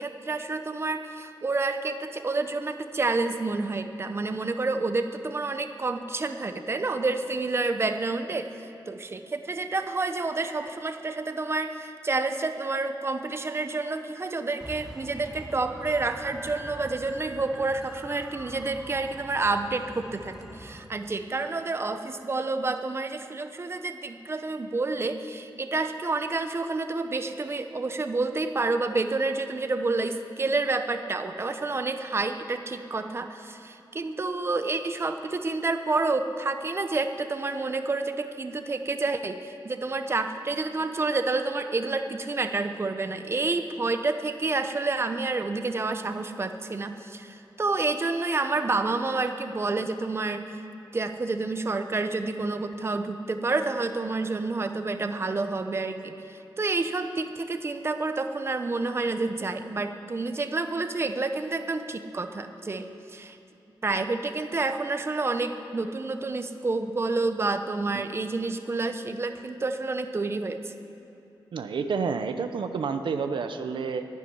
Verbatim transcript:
ক্ষেত্রে আসলে তোমার ওরা আর কি একটা ওদের জন্য একটা চ্যালেঞ্জ মনে হয় একটা, মানে মনে করো ওদের তো তোমার অনেক কম্পিটিশন থাকে তাই না ওদের সিমিলার ব্যাকগ্রাউন্ডে, তো সেই ক্ষেত্রে যেটা হয় যে ওদের সবসময় সেটার সাথে তোমার চ্যালেঞ্জটা তোমার কম্পিটিশনের জন্য কী হয় যে ওদেরকে নিজেদেরকে টপরে রাখার জন্য বা যে জন্যই হোক ওরা সবসময় আর কি নিজেদেরকে আর কি তোমার আপডেট করতে থাকে। আর যে কারণে ওদের অফিস বলো বা তোমার যে সুযোগ সুবিধার যে দিকগুলো তুমি বললে এটা আজকে অনেকাংশে ওখানে তুমি বেশি তুমি অবশ্যই বলতেই পারো, বা বেতনের যে তুমি যেটা বললে স্কেলের ব্যাপারটা ওটাও আসলে অনেক হাই, এটা ঠিক কথা। কিন্তু এই সব কিছু চিন্তার পরও থাকে না যে একটা তোমার মনে করো যে একটা কিন্তু থেকে যায় যে তোমার চাকরিটা যদি তোমার চলে যায় তাহলে তোমার এগুলোর কিছুই ম্যাটার করবে না, এই ভয়টা থেকে আসলে আমি আর ওদিকে যাওয়ার সাহস পাচ্ছি না। তো এই জন্যই আমার বাবা মা আর কি বলে যে তোমার দেখো যে তুমি সরকার যদি কোনো কোথাও ঢুকতে পারো তাহলে তোমার জন্য হয়তো বা এটা ভালো হবে আর কি। তো এইসব দিক থেকে চিন্তা করে তখন আর মনে হয় না যে যাই। বাট তুমি যেগুলো বলেছো এগুলো কিন্তু একদম ঠিক কথা যে প্রাইভেটে কিন্তু এখন আসলে অনেক নতুন নতুন স্কোপ বলো বা তোমার এই জিনিসগুলো সেগুলো কিন্তু আসলে অনেক তৈরি হয়েছে। না এটা হ্যাঁ এটা তোমাকে মানতেই হবে আসলে।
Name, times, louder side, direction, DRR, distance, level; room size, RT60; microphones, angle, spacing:
voice 1, 0.0-8.5 8.9-50.6 50.9-62.9 63.1-63.4 63.8-70.7, right 3 dB, 30° right, 7 dB, 0.8 m, -29 dB
sound 1, 14.6-20.9, right 1 dB, 5° right, 1.1 m, -44 dB
voice 2, 71.5-74.0, right 5 dB, 75° right, 8 dB, 0.8 m, -29 dB
12.0 x 11.0 x 9.4 m, 3.0 s
wide cardioid pair, 95°, 8 cm